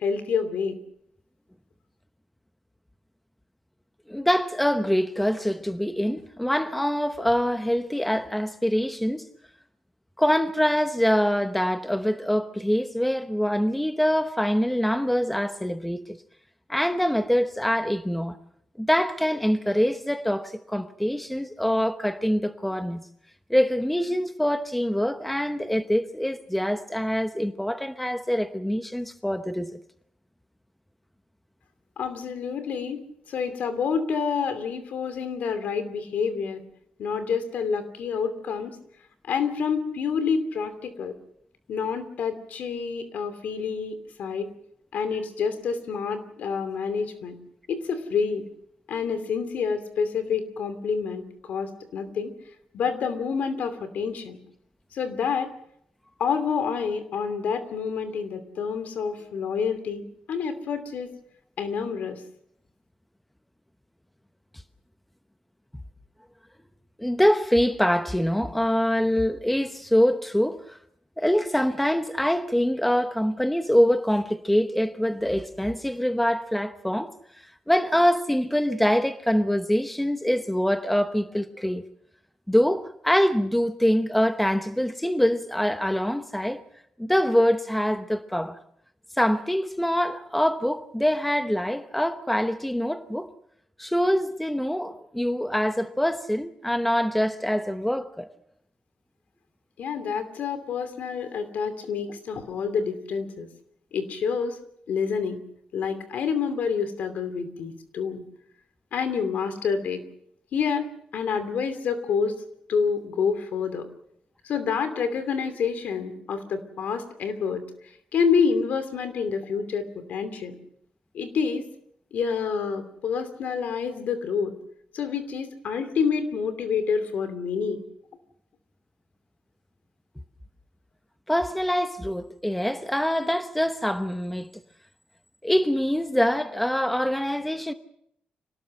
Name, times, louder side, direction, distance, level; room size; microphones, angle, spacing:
voice 1, 0.0-0.8 32.0-33.0 33.3-36.6 37.0-38.8 39.3-41.1 41.7-44.5 44.9-47.4 47.7-48.4 48.9-52.3 52.7-54.4 54.9-55.5 56.2-61.1 61.6-62.2 99.8-103.5 103.9-104.6 104.9-105.4 105.7-108.2 108.9-110.0 110.5-112.3 112.7-113.9 114.4-117.6 118.1-120.5 121.1-121.7 122.1-124.5 124.9-127.8, left 6 dB, 85° left, 2.7 m, -28 dB
voice 2, 4.1-9.2 10.2-16.2 16.7-18.4 18.8-23.0 23.5-29.7 67.0-70.8 71.2-77.1 77.7-81.8 82.5-86.6 87.0-88.6 89.2-93.3 93.8-98.3 131.3-134.5 135.4-137.7, equal, 5° left, 0.9 m, -24 dB
25.5 x 18.5 x 6.5 m
wide cardioid pair, 125°, 3 cm